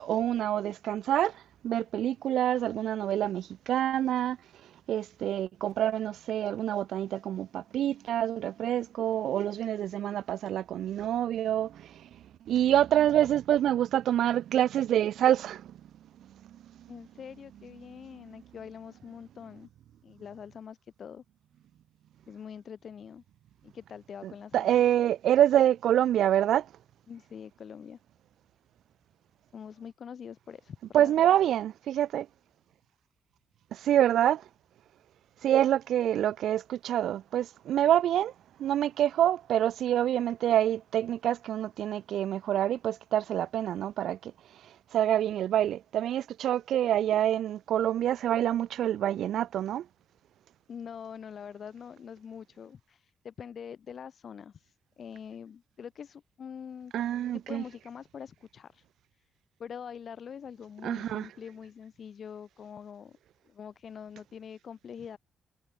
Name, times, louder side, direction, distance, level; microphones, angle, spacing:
voice 1, 0.0-1.3 1.6-4.4 4.9-11.9 12.5-15.7 24.5-26.7 30.9-32.3 33.7-34.4 35.4-38.3 38.6-44.3 44.9-49.8 56.9-57.6 60.8-61.3, right 11 dB, 90° right, 0.5 m, -26 dB
voice 2, 16.9-19.7 20.0-21.2 22.3-23.2 23.6-24.8 27.1-28.0 29.5-31.3 50.7-56.9 57.3-58.9 59.6-63.2 63.4-65.2, left 7 dB, 45° left, 2.6 m, -44 dB
wide cardioid pair, 180°, 0 cm